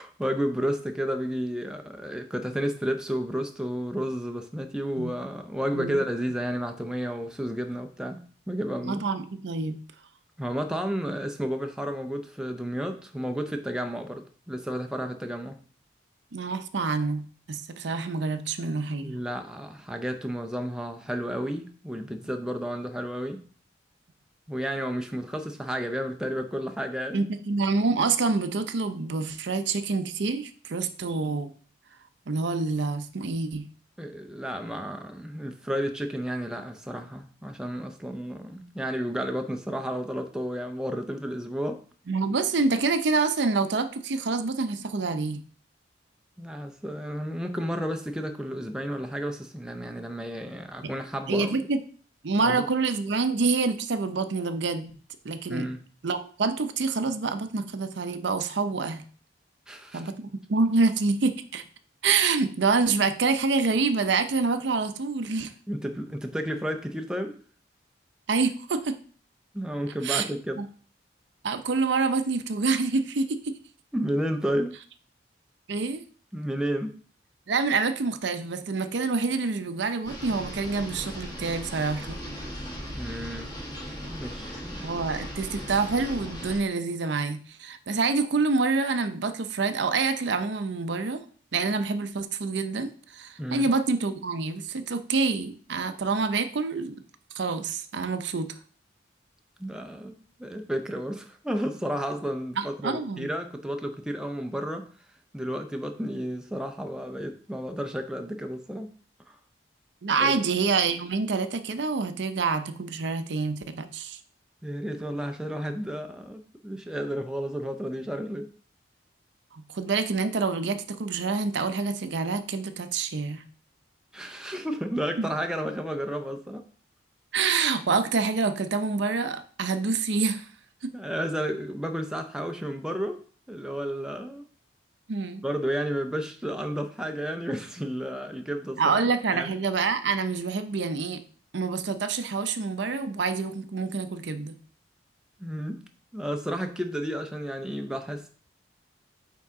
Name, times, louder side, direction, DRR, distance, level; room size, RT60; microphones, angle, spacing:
voice 1, 0.0-9.0 10.4-15.5 19.0-23.4 24.5-27.2 34.0-41.8 46.4-51.6 52.4-52.6 55.5-55.8 59.7-60.1 65.7-67.4 69.5-70.6 73.9-74.8 76.3-77.0 82.9-83.5 84.1-84.8 93.4-93.7 99.6-104.9 105.3-108.9 109.3-109.4 110.2-110.5 114.6-118.5 124.1-126.6 130.9-133.2 133.5-134.5 135.4-139.5 145.4-145.8 146.1-148.3, equal, 5° right, 4 dB, 0.5 m, -32 dB
voice 2, 8.8-9.8 16.3-19.2 27.1-31.5 32.3-33.7 42.1-45.4 50.8-50.9 51.3-51.8 52.2-54.9 55.2-55.7 56.0-59.1 59.9-61.6 62.0-65.5 68.3-69.0 70.0-70.3 70.6-70.7 71.4-73.5 75.7-76.0 77.5-82.2 84.5-91.2 91.5-97.0 97.4-98.6 102.6-103.3 110.0-114.2 119.5-123.4 125.2-125.3 127.3-130.5 130.8-130.9 135.1-135.4 138.8-141.2 141.5-144.6, right 4 dB, 70° right, 10 dB, 0.6 m, -27 dB
sound 1, 80.0-86.6, equal, 20° left, 1.4 m, -38 dB
8.6 x 3.7 x 3.6 m, 0.43 s
head